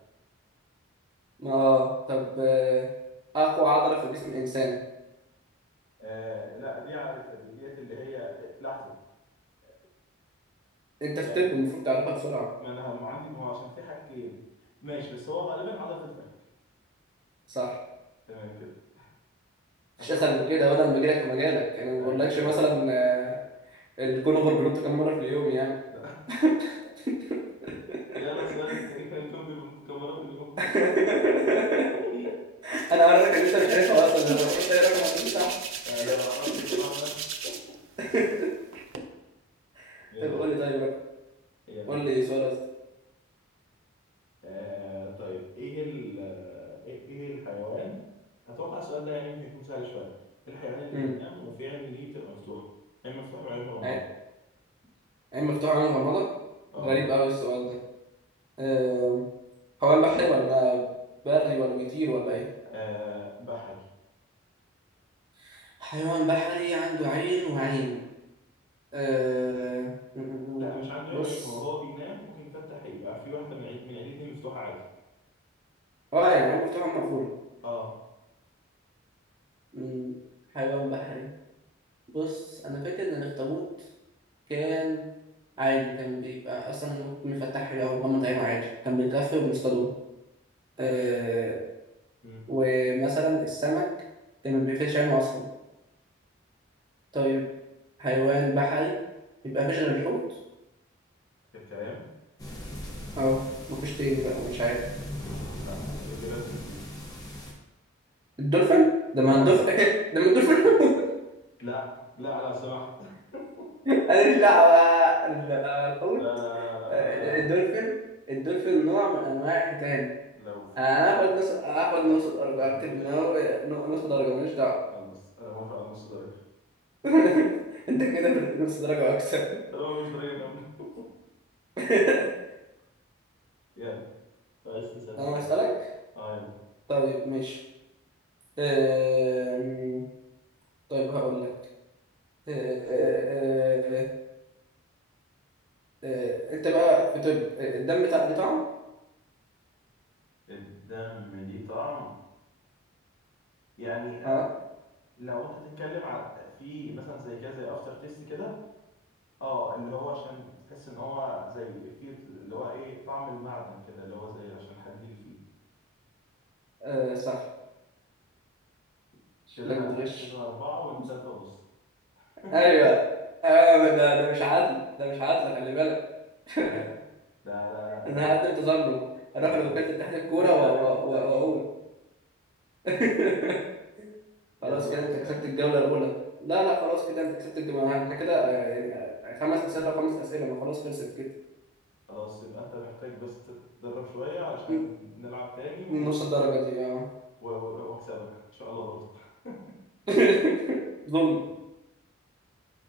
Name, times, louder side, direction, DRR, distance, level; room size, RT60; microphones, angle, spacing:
voice 1, 1.4-2.9 3.3-4.7 11.0-12.5 17.6-17.7 20.0-23.4 24.0-25.7 26.3-26.7 27.6-28.8 30.6-31.9 32.7-35.5 36.1-36.2 38.0-38.5 39.8-40.9 41.9-42.5 50.9-51.1 53.8-54.0 55.3-56.2 56.8-57.7 58.6-59.2 59.8-60.8 61.2-62.4 65.8-68.0 68.9-70.7 71.1-71.3 76.1-77.3 79.7-80.2 80.5-81.3 82.1-82.4 82.6-83.6 84.5-85.1 85.6-89.9 90.8-91.6 92.5-93.8 94.4-95.4 97.1-97.4 98.0-98.9 99.4-100.2 103.2-103.4 103.7-104.8 108.4-108.9 109.1-111.0 113.9-116.2 116.9-117.9 118.3-120.1 120.8-124.8 127.0-129.4 131.8-132.3 135.2-135.7 136.9-137.6 138.6-140.0 140.9-141.5 142.5-144.0 146.0-148.6 154.2-154.4 166.8-167.4 169.6-170.1 172.5-173.0 173.4-175.9 176.5-176.8 178.1-179.0 179.3-181.6 182.8-183.6 184.0-184.1 184.6-185.1 185.4-186.1 186.4-191.0 194.7-194.8 195.9-197.1 200.1-200.8 201.1-201.4, right 1 dB, 20° right, -3 dB, 0.6 m, -25 dB
voice 2, 6.0-8.9 11.2-11.5 12.6-14.4 14.8-16.2 18.3-18.7 19.0-19.1 20.0-20.4 21.9-22.7 25.9-26.2 28.2-30.7 32.0-32.4 35.8-37.1 37.4-37.6 40.1-40.4 41.7-42.0 44.4-48.0 48.5-50.1 50.5-52.6 53.0-54.0 56.7-57.0 62.7-63.8 70.6-74.8 77.6-77.9 92.2-92.4 101.5-102.1 105.5-106.8 109.2-109.5 111.6-113.7 116.1-117.6 120.3-121.2 122.0-122.1 122.5-123.2 124.9-126.4 129.7-131.1 133.8-134.0 134.6-135.5 136.1-136.5 150.5-152.1 153.8-154.4 155.2-158.6 159.4-165.4 169.6-171.5 172.4-172.7 176.6-176.9 177.4-178.4 179.4-181.6 184.6-185.5 192.1-196.1 197.4-199.6, left 2 dB, 70° left, -5 dB, 1.5 m, -37 dB
Hands, 32.7-37.7 38.1-39.0, right 7 dB, 75° right, 0.4 m, -35 dB
sound 1, 102.4-107.5, left 1 dB, 20° left, 0.6 m, -38 dB
4.9 x 4.3 x 2.5 m, 0.93 s
head